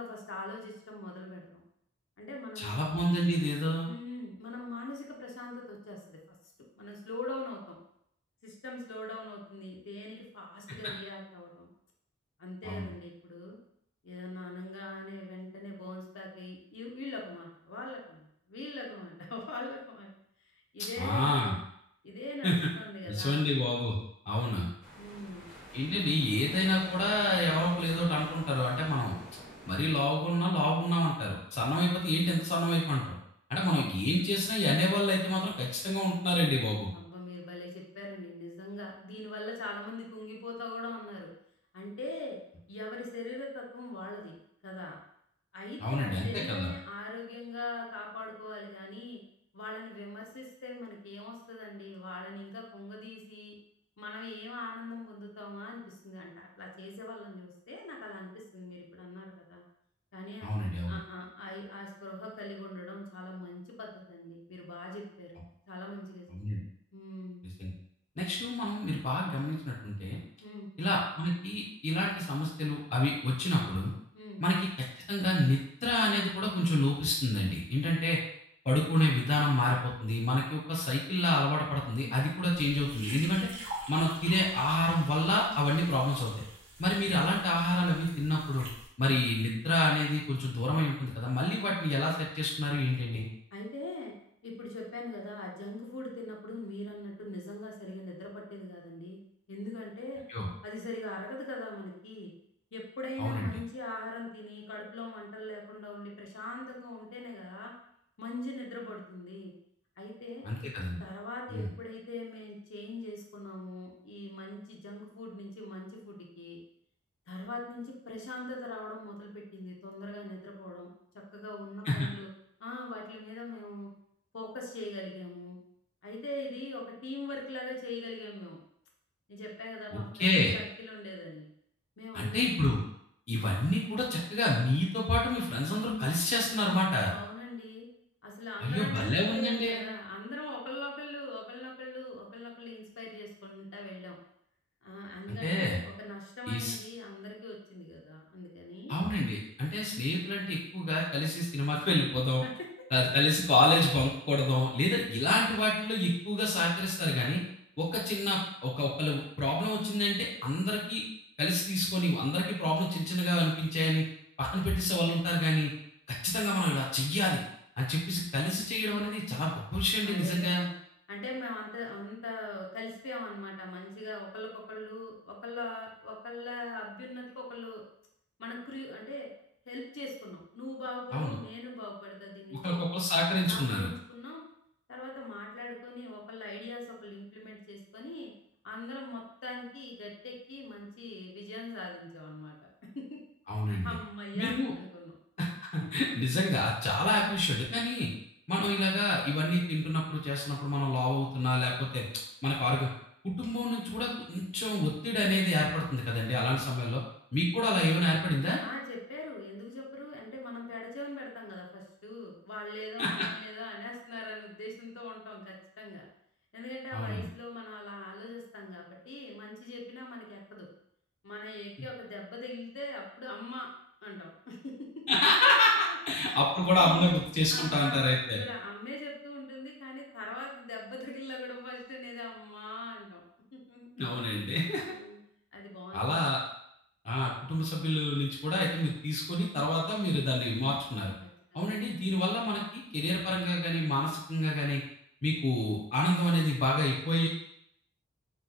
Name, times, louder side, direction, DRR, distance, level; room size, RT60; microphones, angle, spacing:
voice 1, 0.0-1.6 2.2-2.7 3.9-6.2 6.8-7.8 8.4-11.7 12.4-13.6 14.0-20.1 20.7-21.6 22.0-23.4 25.0-25.5 36.9-41.3 41.7-42.4 42.7-44.4 44.6-45.0 45.5-49.2 49.5-53.5 54.0-59.6 60.1-60.5 60.9-65.4 65.7-66.6 66.9-67.4 70.4-70.7 74.1-74.4 93.5-94.1 94.4-99.2 99.5-100.2 100.6-102.3 102.7-107.7 108.2-109.5 110.0-110.5 111.0-116.6 117.3-120.9 121.3-122.3 122.6-123.9 124.3-125.6 126.0-128.6 129.3-131.5 132.0-132.5 137.1-137.9 138.2-144.2 144.8-149.0 152.4-152.5 170.0-170.7 171.1-177.8 178.4-179.3 179.7-182.8 183.5-184.4 184.9-188.3 188.6-192.7 192.9-193.2 193.5-195.1 208.6-216.1 216.5-220.7 221.2-223.7 224.0-224.7 225.3-225.4 225.9-226.0 226.3-226.4 226.8-227.1 227.5-233.2 233.5-234.3 234.8-235.2 235.5-236.2 241.5-241.7, left 2 dB, 75° left, 0 dB, 0.6 m, -42 dB
voice 2, 2.6-3.9 12.6-12.9 21.0-21.6 22.4-22.5 23.1-24.0 24.3-24.7 25.7-29.1 29.7-33.2 33.5-36.9 45.8-46.7 60.4-61.0 66.3-66.6 67.6-67.7 68.2-70.2 70.8-73.9 74.4-74.7 75.1-78.2 78.6-83.5 83.9-86.3 86.8-88.7 89.0-93.3 100.3-100.5 103.2-103.5 110.4-111.0 111.5-111.7 121.9-122.1 129.9-130.5 132.1-132.8 133.3-137.1 138.6-139.8 145.3-145.8 146.5-146.7 148.9-152.4 152.9-157.4 157.8-161.0 161.4-164.0 164.4-165.7 166.1-167.4 167.8-170.6 181.1-181.4 182.5-183.9 193.5-193.9 194.3-194.7 195.4-195.5 195.7-198.1 198.5-202.0 202.4-202.9 203.2-207.0 207.3-208.6 213.0-213.3 216.9-217.3 225.1-228.4 234.0-234.9 235.9-236.4 237.0-241.1 241.5-244.8 245.2-247.3, left 1 dB, 35° left, -3 dB, 0.6 m, -29 dB
sound 1, 24.8-29.9, equal, 5° left, 0.8 m, -48 dB
sound 2, 82.5-88.9, right 1 dB, 75° right, 1.0 m, -45 dB
2.8 x 2.2 x 3.7 m, 0.70 s
head